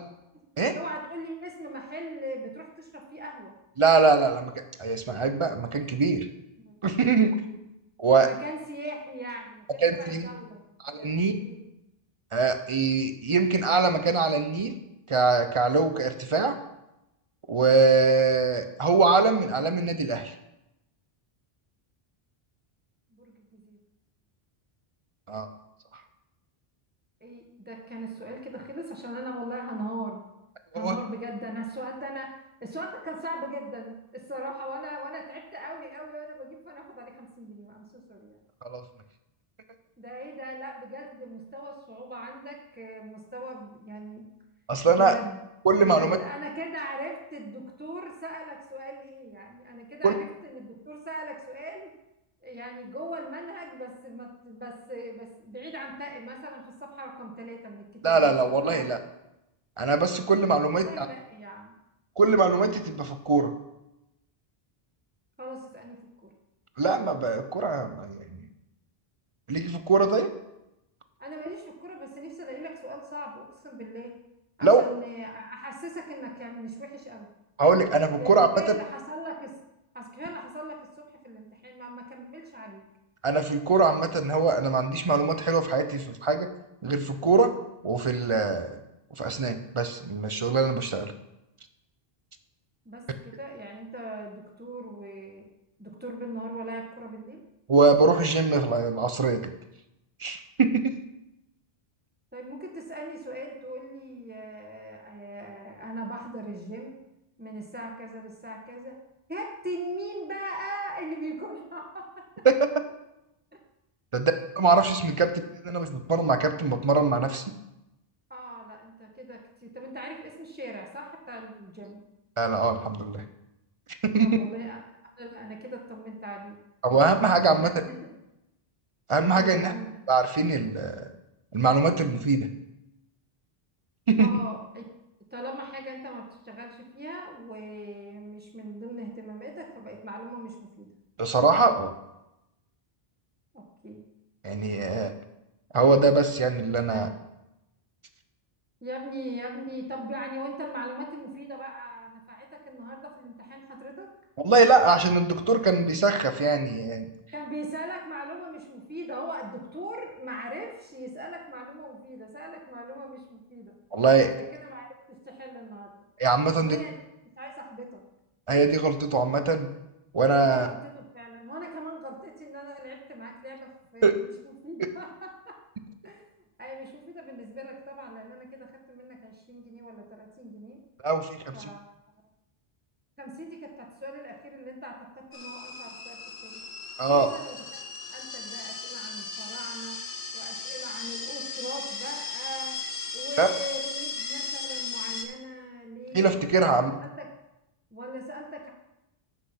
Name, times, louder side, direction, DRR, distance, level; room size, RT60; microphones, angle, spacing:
voice 1, 0.7-3.5 6.6-6.8 7.4-7.6 8.2-10.6 10.9-11.6 23.1-23.8 27.2-30.2 30.7-32.3 32.6-38.4 40.0-44.2 44.9-45.4 45.7-51.9 52.4-58.9 60.8-61.7 65.4-66.3 71.2-74.2 74.6-77.3 78.2-79.6 79.9-82.8 92.8-95.4 95.8-97.4 102.3-107.0 107.4-109.0 109.3-112.4 113.5-113.6 118.3-122.0 124.2-124.8 125.2-126.6 126.9-127.0 127.5-128.2 129.3-129.9 134.2-134.8 135.3-140.9 143.5-144.0 145.1-145.2 146.9-147.1 148.8-154.1 157.3-163.7 164.2-166.0 166.5-167.0 167.3-168.0 170.4-175.6 176.0-180.8 181.5-181.8 183.2-186.6 187.0-187.8 188.1-190.0 190.3-192.8 193.1-196.4 196.7-197.3 197.9-198.7, right 1 dB, 10° right, 1 dB, 1.4 m, -39 dB
voice 2, 3.8-4.5 4.8-6.3 6.8-7.4 8.0-8.3 9.8-10.3 10.8-11.3 12.3-14.8 15.1-16.5 17.5-20.3 25.3-25.5 30.7-31.0 38.6-38.8 44.7-45.1 45.6-46.2 50.0-50.1 58.0-59.0 59.8-61.1 62.2-63.5 66.8-68.4 69.5-70.3 74.6-74.8 77.6-78.7 83.2-86.5 86.8-87.5 87.8-88.8 89.2-91.1 97.7-99.5 100.2-100.9 112.4-112.6 114.1-115.3 115.6-117.4 122.4-123.2 124.0-124.3 126.8-127.7 129.1-129.7 130.1-131.1 131.5-132.5 134.1-134.3 141.2-141.9 144.4-145.1 145.7-147.1 154.4-157.1 163.9-164.3 166.2-166.8 168.5-169.7 170.1-170.7 174.0-174.2 181.0-181.7 187.0-187.3 193.4-193.5 196.1-196.9, right 4 dB, 40° right, 9 dB, 0.6 m, -22 dB
sound 1, 185.3-195.2, left 5 dB, 60° left, 1.1 m, -36 dB
7.6 x 6.8 x 5.7 m, 0.88 s
omnidirectional pair, 1.0 m